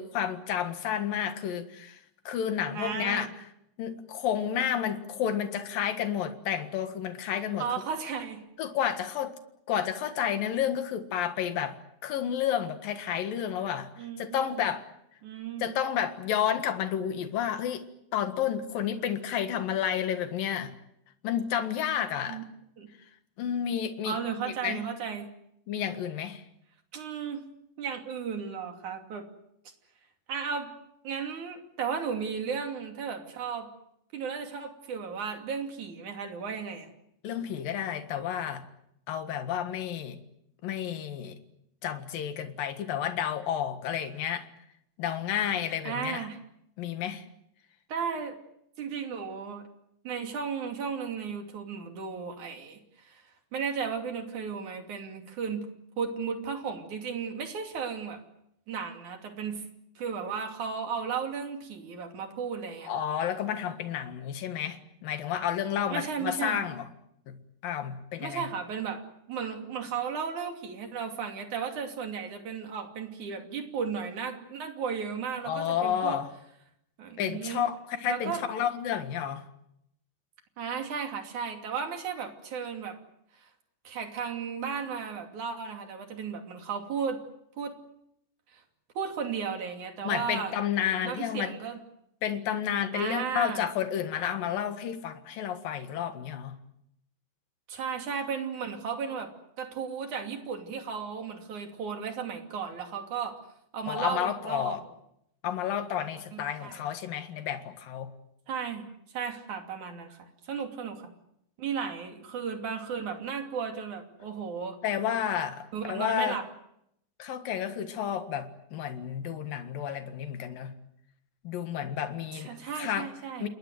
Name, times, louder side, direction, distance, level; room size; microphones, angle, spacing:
voice 1, 0.0-3.3 3.8-7.7 8.6-9.3 9.7-13.9 14.2-14.9 15.6-17.8 18.1-20.7 21.2-22.4 23.4-24.2 24.4-24.9 25.7-26.4 37.2-38.7 39.1-40.2 40.6-41.4 41.8-44.5 45.0-46.3 46.8-47.3 62.8-66.9 67.3-68.5 75.5-76.3 77.2-79.4 90.0-91.5 92.2-96.6 103.9-104.8 105.4-108.1 114.8-116.4 117.2-120.8 121.5-123.1 123.4-123.5, left 9 dB, 80° left, 3.4 m, -31 dB
voice 2, 2.7-3.3 7.6-8.4 14.0-14.6 15.2-15.7 22.3-22.4 22.8-22.9 24.0-25.3 26.9-27.4 27.8-29.3 30.3-30.7 31.0-33.7 34.1-36.9 45.9-46.4 47.9-48.4 48.8-49.7 50.0-53.2 53.5-55.7 56.0-58.2 58.7-59.6 60.0-62.9 65.9-66.6 68.2-69.0 69.3-76.2 77.0-77.6 78.1-78.4 80.6-83.0 83.4-83.5 83.8-87.2 87.6-87.7 88.5-88.6 89.0-90.6 91.0-91.8 92.9-93.6 97.7-99.3 99.6-103.4 103.7-104.8 106.3-106.9 108.5-111.1 111.6-114.8 115.7-116.5 122.3-123.5, right 6 dB, 60° right, 4.1 m, -35 dB
28.5 x 21.0 x 7.8 m
omnidirectional pair, 4.0 m